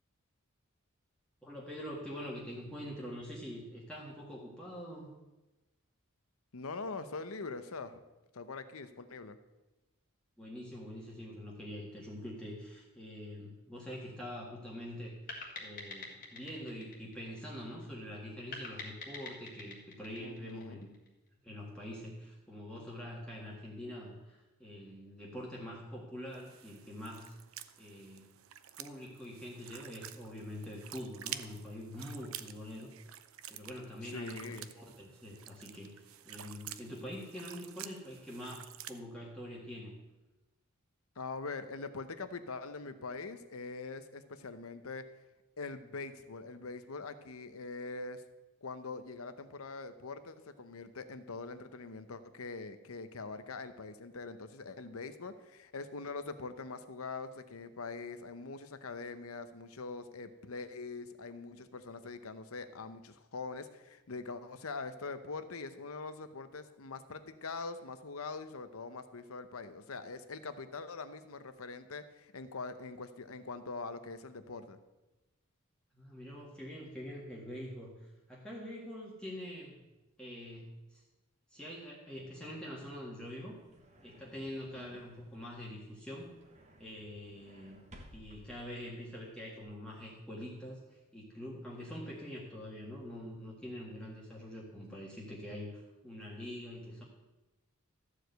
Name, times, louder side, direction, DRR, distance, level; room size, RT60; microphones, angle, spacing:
voice 1, 1.4-5.1 10.4-20.9 21.4-27.3 27.8-28.3 28.8-32.9 33.5-39.9 75.9-79.8 80.2-81.0 81.5-83.6 84.0-86.3 86.8-87.8 88.1-97.0, equal, 5° left, -5 dB, 1.7 m, -45 dB
voice 2, 6.5-8.0 8.3-9.4 20.2-20.9 34.0-34.7 41.2-45.1 45.6-48.2 48.6-74.8 84.5-85.0, left 4 dB, 90° left, 10 dB, 0.9 m, -43 dB
sound 1, 15.3-17.8 18.5-21.1, left 3 dB, 40° left, 1.7 m, -46 dB
sound 2, 26.3-39.0, right 11 dB, 75° right, 0.6 m, -49 dB
sound 3, 83.2-89.6, equal, 35° right, 1.4 m, -59 dB
14.0 x 4.9 x 7.9 m, 1.1 s
head